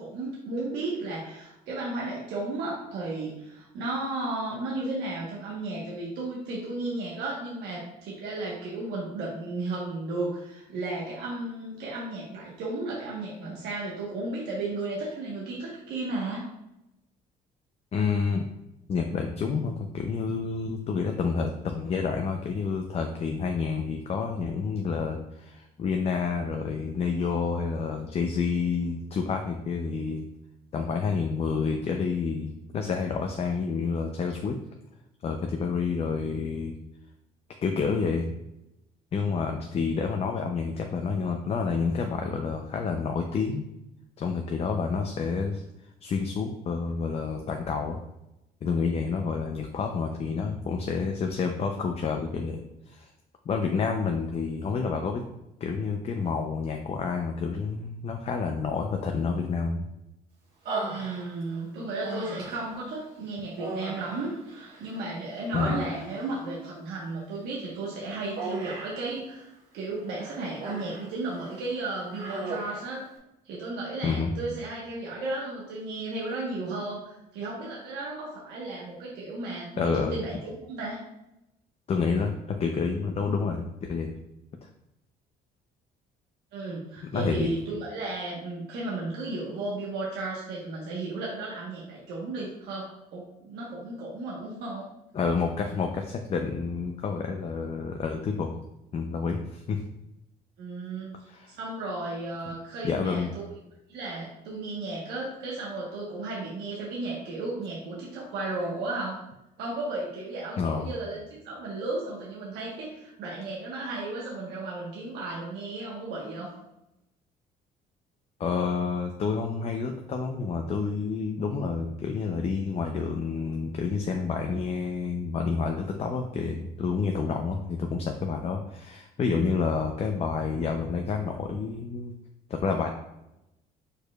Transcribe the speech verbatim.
cũng muốn biết là cái văn hóa đại chúng á, thì nó nó như thế nào trong âm nhạc, tại vì tôi thì tôi nghe nhạc á, nhưng mà thiệt ra là kiểu mình định hình được là cái âm cái âm nhạc đại chúng là cái âm nhạc làm sao thì tôi cũng không biết, tại vì người này thích cái này người kia thích cái kia mà. Ừm, nhạc đại chúng mà kiểu như tôi nghĩ là từng thời từng giai đoạn thôi, kiểu như thời kỳ hai nghìn thì có những như là Rihanna rồi Neyo hay là Jay-Z, Tupac này kia, thì tầm khoảng hai nghìn mười trở đi thì nó sẽ thay đổi sang ví dụ như là Taylor Swift, uh, Katy Perry rồi kiểu kiểu vậy. Nhưng mà thì để mà nói về âm nhạc thì chắc là nó nhưng mà nó là những cái bài gọi là khá là nổi tiếng trong thời kỳ đó, và nó sẽ xuyên suốt uh, gọi là toàn cầu á. Thì tôi nghĩ vậy, nó gọi là nhạc pop mà thì nó cũng sẽ xem xem pop culture cái kiểu vậy. Bên Việt Nam mình thì không biết là bà có biết kiểu như cái màu nhạc của ai mà kiểu nó khá là nổi và thịnh ở Việt Nam. Ừm, tôi nghĩ là tôi sẽ không có thích nghe nhạc Việt Nam lắm, nhưng mà để nói Ừ. là nếu mà về thịnh hành mà tôi biết thì tôi sẽ hay theo dõi cái kiểu bảng xếp hạng âm nhạc uy tín đồng bởi cái uh, Billboard Charts á, thì tôi nghĩ Ừ. là tôi sẽ hay theo dõi cái đó nhưng mà tôi nghe theo cái đó nhiều hơn. Thì không biết là cái đó nó có phải là một cái kiểu mà thông tin đại chúng không ta? Tôi nghĩ nó nó kiểu kiểu đúng đúng rồi kiểu vậy. Ừ, Nó vậy thì thì tôi nghĩ là ừ, khi mà mình cứ dựa vô Billboard Charts thì mình sẽ hiểu là cái đó là âm nhạc đại chúng đi thôi. Ủa, nó cũng cũng mà đúng không? ờ, một cách một cách xác định có vẻ là ờ, thuyết phục. Ừ, đồng ý. Ừm, xong rồi ờ, khi Dạ mà vâng. tôi nghĩ là tôi nghe nhạc á, cái xong rồi tôi cũng hay bị nghe theo cái nhạc kiểu nhạc của TikTok viral á, không không có bị kiểu vậy không, kiểu Ờ. như là lên TikTok mình lướt xong tự nhiên mình thấy cái đoạn nhạc đó nó hay quá xong mình ra ngoài mình kiếm bài mình nghe, không có bị vậy không? Ờ, tôi không hay lướt TikTok lắm, nhưng mà tôi đúng là kiểu như là đi ngoài đường kiểu như xem bạn nghe bằng điện thoại lướt TikTok á, kiểu tôi cũng nghe thụ động á, thì tôi cũng search cái bài đó. Ví dụ như là cái bài dạo gần đây khá nổi, thật ra là bài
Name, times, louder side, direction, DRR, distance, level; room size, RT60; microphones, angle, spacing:
voice 1, 0.0-16.4 60.9-73.0 73.4-81.0 86.5-94.9 100.6-101.1 101.5-103.5 103.9-109.2 109.6-116.5, right 2 dB, 80° right, -5 dB, 1.1 m, -34 dB
voice 2, 17.9-18.4 18.9-30.3 30.7-34.6 35.2-36.8 37.6-38.3 39.1-43.7 44.2-45.6 46.0-48.0 48.6-52.6 52.9-53.1 53.5-55.2 55.6-59.9 65.5-65.8 74.0-74.3 79.8-80.3 81.9-84.1 84.6-84.7 87.1-87.5 95.1-98.5 98.9-99.8 101.3-101.5 102.8-103.3 110.6-110.9 118.4-132.1 132.5-132.9, left 5 dB, 40° left, 4 dB, 0.5 m, -29 dB
Human voice, 60.7-61.6 62.0-62.8 63.5-65.0 65.3-66.4 68.4-69.1 70.1-71.1 71.4-71.7 72.1-72.9, right 2 dB, 65° right, 1.6 m, -36 dB
4.8 x 4.5 x 2.3 m, 0.88 s
cardioid pair, 110°, 17 cm